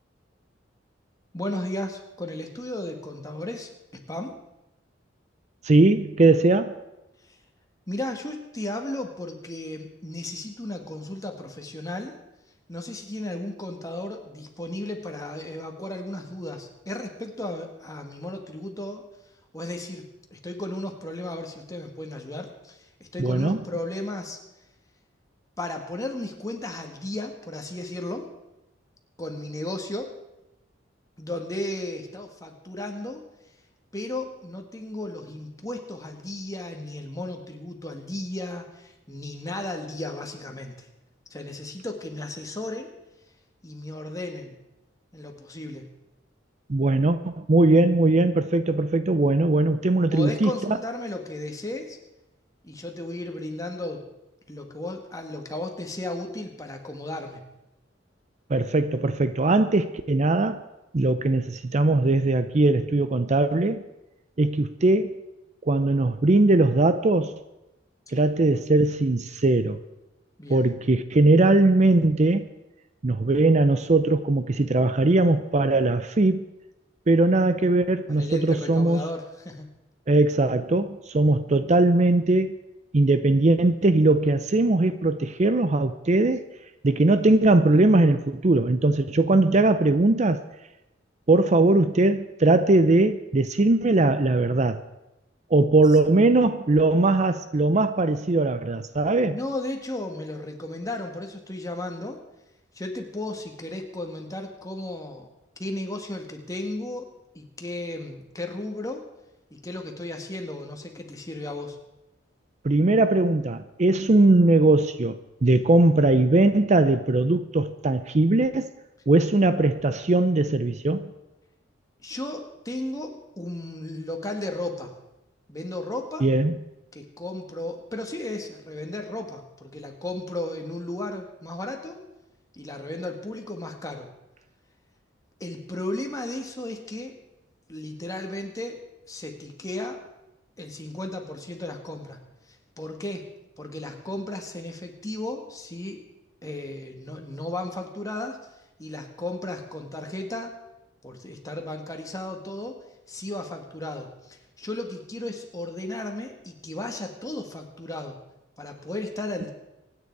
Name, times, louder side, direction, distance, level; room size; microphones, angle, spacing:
voice 1, 1.3-3.7 4.1-4.4 7.2-7.4 7.9-12.2 12.7-19.1 19.5-20.0 20.3-24.4 25.6-28.3 29.2-30.1 31.2-33.2 33.9-40.9 41.3-42.9 43.6-44.5 45.1-45.9 50.1-52.0 52.6-54.0 54.5-57.4 68.1-68.3 70.4-70.7 78.1-79.7 99.3-102.2 102.7-105.3 105.6-107.1 107.3-109.0 109.5-111.8 122.0-124.9 125.5-126.3 126.9-132.0 132.5-134.1 135.4-137.2 137.7-138.8 139.1-140.0 140.6-142.2 142.5-143.3 143.6-146.0 146.4-148.4 148.8-150.5 151.0-152.8 153.1-158.2 158.6-159.5, left 1 dB, 20° left, 1.9 m, -34 dB
voice 2, 5.6-6.8 23.2-23.6 46.7-50.8 58.5-60.6 60.9-63.8 64.4-65.2 65.6-67.3 68.1-69.8 70.5-72.5 73.0-76.4 77.1-79.0 80.1-82.5 82.9-86.4 86.8-90.4 91.3-94.8 95.5-99.4 112.6-118.7 119.1-121.1 126.2-126.5, right 2 dB, 40° right, 0.6 m, -20 dB
24.5 x 9.8 x 4.7 m
head